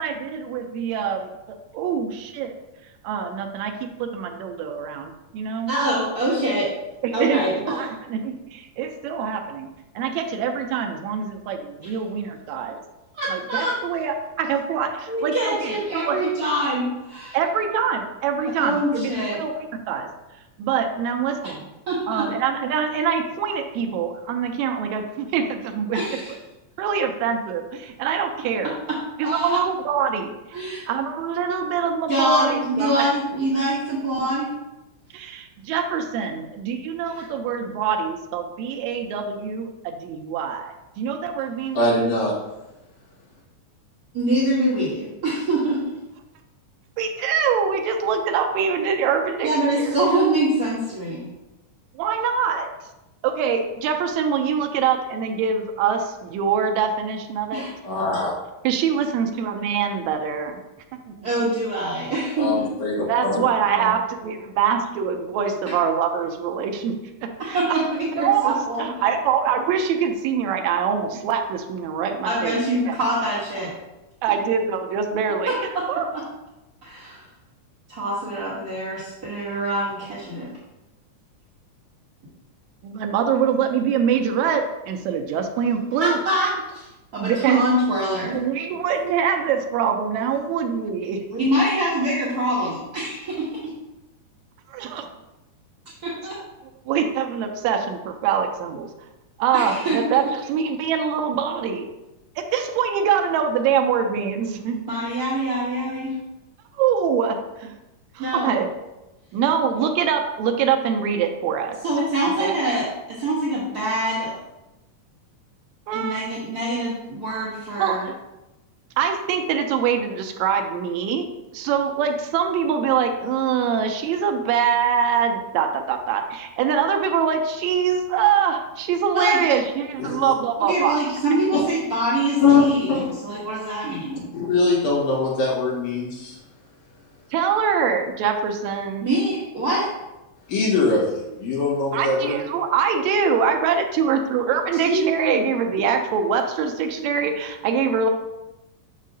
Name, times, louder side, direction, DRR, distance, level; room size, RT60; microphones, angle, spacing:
voice 1, 0.0-2.5 3.0-5.7 7.0-9.7 9.9-12.8 13.3-16.2 17.3-19.5 19.9-20.1 20.6-21.6 22.1-26.0 26.8-28.7 29.2-30.3 30.9-33.1 35.1-41.8 47.0-49.5 49.8-50.0 51.9-52.7 53.2-57.7 58.6-60.6 61.1-61.2 63.0-67.0 67.2-67.6 68.2-72.6 72.9-73.0 74.2-75.5 75.9-76.1 82.8-86.2 87.2-87.7 88.3-91.2 94.7-95.1 96.9-98.9 99.4-101.9 102.4-104.8 106.8-107.7 108.1-108.7 109.3-111.8 112.4-112.6 115.9-116.2 117.8-118.2 119.0-121.3 121.5-131.0 137.3-139.1 141.9-148.1, right 7 dB, 80° right, 4 dB, 1.7 m, -24 dB
voice 2, 5.7-6.7 7.1-7.5 11.8-11.9 13.1-13.7 15.1-17.4 18.6-19.4 21.9-22.2 25.9-26.3 29.2-29.6 30.5-30.8 32.1-34.5 37.0-37.2 44.1-45.8 49.4-51.3 57.5-57.7 61.2-62.7 67.4-69.0 72.2-73.7 75.4-75.5 75.9-76.2 76.8-77.2 77.9-80.5 86.0-86.5 86.7-88.4 91.3-93.5 96.0-96.3 99.5-100.0 104.7-106.1 108.2-108.6 111.8-112.9 113.2-114.3 115.9-118.1 129.1-129.4 130.6-134.2 139.0-139.8 144.7-145.0, right 1 dB, 65° right, -7 dB, 0.9 m, -24 dB
voice 3, 41.7-42.3 57.8-58.3 62.4-63.4 63.7-63.9 130.0-130.3 131.5-131.6 132.4-133.2 134.3-136.4 140.5-142.3, left 3 dB, 70° left, -5 dB, 3.0 m, -22 dB
6.3 x 6.3 x 2.6 m, 0.99 s
omnidirectional pair, 3.6 m